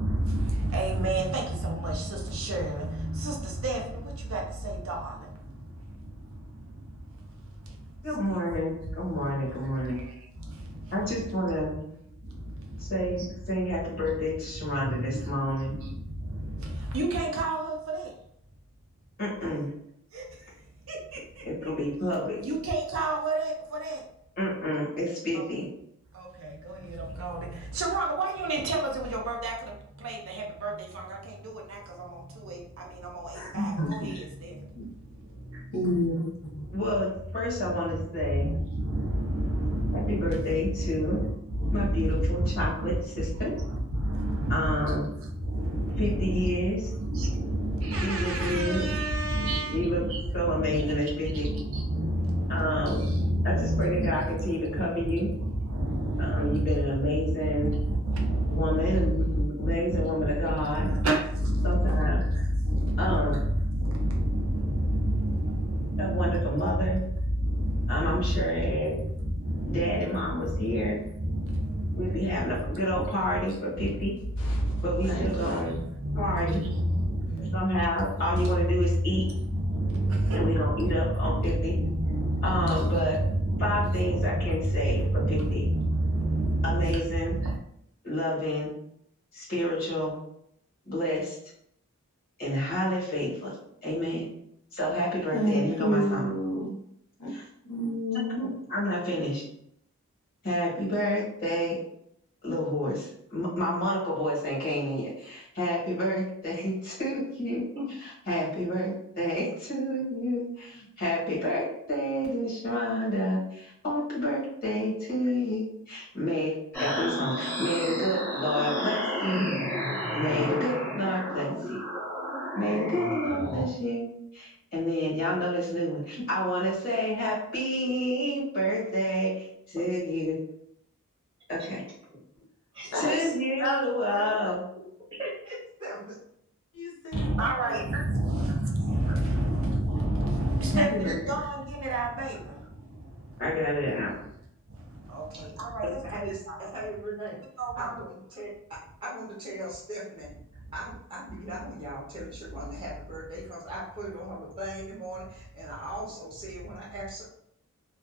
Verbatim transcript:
Amen. Thank you so much, Sister Shirley. Sister Stephanie, what you got to say, darling? Good morning. Good morning. Good morning. I just want to say, say happy birthday to Sharonda this morning. You can't call her for that. Mm-mm. It's going to be public. You can't call her that for that? Mm-mm. It's fifty. Okay, go ahead. I'm calling it. Sharonda, why you didn't tell us it was your birthday? I could have played the happy birthday song. I can't do it now because I'm on two eight. I mean, I'm on eight five. Go ahead, Stephanie. Mm-hmm. Well, first I want to say happy birthday to my beautiful chocolate sister. Um, fifty years. She look good. She looks so amazing at fifty. Um, I just pray that God continue to cover you. Um, you've been an amazing woman, amazing woman of God. Sometimes, um, a wonderful mother. Um, I'm sure if Dad and Mom was here, we'd be having a good old party for fifty, but we still gonna party. Somehow, all you wanna do is eat, and we don't eat up on fifty. Um, but five things I can say for fifty. Amazing, loving, spiritual, blessed, and highly faithful. Amen. So happy birthday. You know my song. I'm not finished. Happy birthday, little horse. M- my Monica voice ain't came in yet. Happy birthday to you. Happy birthday to you. Happy birthday to Sharonda. Happy birthday to you. May, that song. May the good Lord bless you. May the good Lord bless you. May the good Lord bless you. And then y'all know this new one. I want to say happy birthday to you. Okay. To you. Oh. You said, all right. Stephanie, go on and get it out, baby. I got it out. Okay. All right. I just, hey, Renee, I want to tell, I, I want to tell Stephanie, I, I be down when y'all tell Sharonda happy birthday because I put it on her thing in the morning, and I also said when I asked her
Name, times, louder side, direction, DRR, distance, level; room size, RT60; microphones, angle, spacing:
voice 1, 0.0-1.9 2.3-2.9 3.2-3.3 3.6-3.8 4.3-4.4 4.9-5.0 16.9-17.7 22.4-23.5 23.8-23.9 27.2-27.4 27.8-29.5 30.0-30.2 30.6-30.7 33.2-33.3 33.5-34.0 38.4-38.6 38.9-40.3 41.6-42.1 44.2-44.9 45.5-46.0 47.1-50.2 50.6-50.7 51.7-54.1 55.0-55.1 55.8-56.6 57.6-58.8 59.6-59.7 60.8-61.2 61.4-61.7 62.7-63.2 63.8-64.1 64.7-65.3 65.9-66.2 69.6-70.0 76.0-76.8 78.3-78.6 79.9-80.5 81.2-81.4 81.7-82.8 83.5-83.6 84.1-84.2 84.9-87.0 137.1-142.3 145.7-145.8 147.6-147.9, right 1 dB, 60° right, 0 dB, 0.6 m, -28 dB
voice 2, 8.0-10.0 10.9-11.7 12.8-15.7 19.2-19.7 21.4-22.4 24.4-25.7 36.7-38.5 39.9-41.2 41.7-43.5 44.5-45.1 46.0-46.9 48.0-48.8 49.7-50.0 50.3-51.5 52.5-53.1 53.4-55.3 56.2-57.7 58.5-60.9 61.6-62.2 63.0-63.4 66.0-67.0 67.9-69.0 69.7-71.0 71.9-74.1 74.8-75.7 76.1-76.6 77.5-79.2 80.3-81.7 82.4-83.2 83.6-85.6 86.6-87.4 88.0-88.7 89.3-90.2 90.8-91.4 92.4-93.5 93.8-94.3 94.7-96.3 97.3-97.4 98.3-99.4 100.4-101.8 102.4-107.7 108.3-119.4 120.1-121.8 122.5-124.1 124.3-130.4 131.5-131.8 132.9-134.6 140.7-141.1 143.4-144.1, equal, 40° left, -7 dB, 1.3 m, -29 dB
voice 3, 33.3-34.2 34.7-34.8 35.7-36.7 74.4-74.7 75.0-75.6 77.3-77.5 95.3-96.7 97.2-97.3 97.6-98.3 132.9-133.1 133.6-134.5 136.7-137.8, equal, 80° left, -4 dB, 0.9 m, -30 dB
sound 1, 116.7-123.6, equal, 10° left, 0.9 m, -32 dB
voice 4, 135.1-136.1 139.1-139.2 145.8-147.4 147.8-150.3 150.7-157.2, right 1 dB, 20° right, -5 dB, 0.7 m, -38 dB
2.5 x 2.4 x 2.4 m, 0.71 s
head